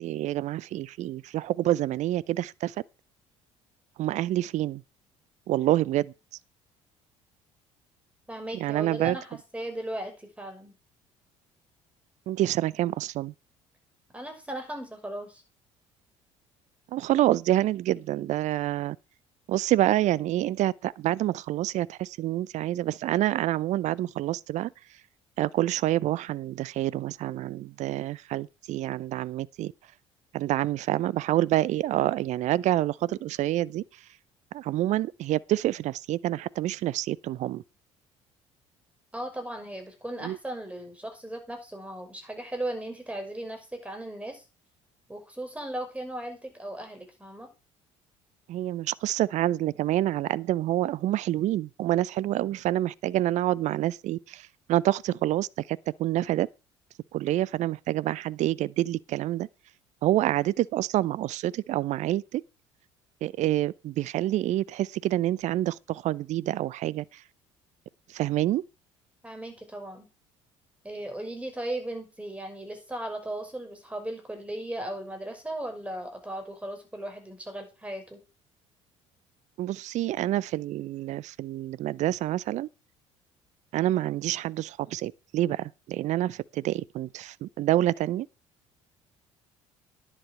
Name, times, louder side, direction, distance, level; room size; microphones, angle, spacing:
voice 1, 0.0-2.8 4.0-4.8 5.5-6.1 8.5-9.2 12.3-13.3 16.9-19.0 19.5-24.7 25.4-29.7 30.3-33.8 34.5-37.6 40.2-40.4 48.5-56.5 57.1-59.5 60.0-62.4 63.2-67.2 68.1-68.6 79.6-82.7 83.7-88.3, right 14 dB, 50° right, 0.5 m, -27 dB
voice 2, 8.3-10.7 14.1-15.4 39.1-44.4 45.1-47.5 69.2-70.1 70.8-78.2, right 1 dB, 10° right, 5.7 m, -37 dB
10.5 x 7.4 x 6.1 m
figure-of-eight pair, 55°, 16 cm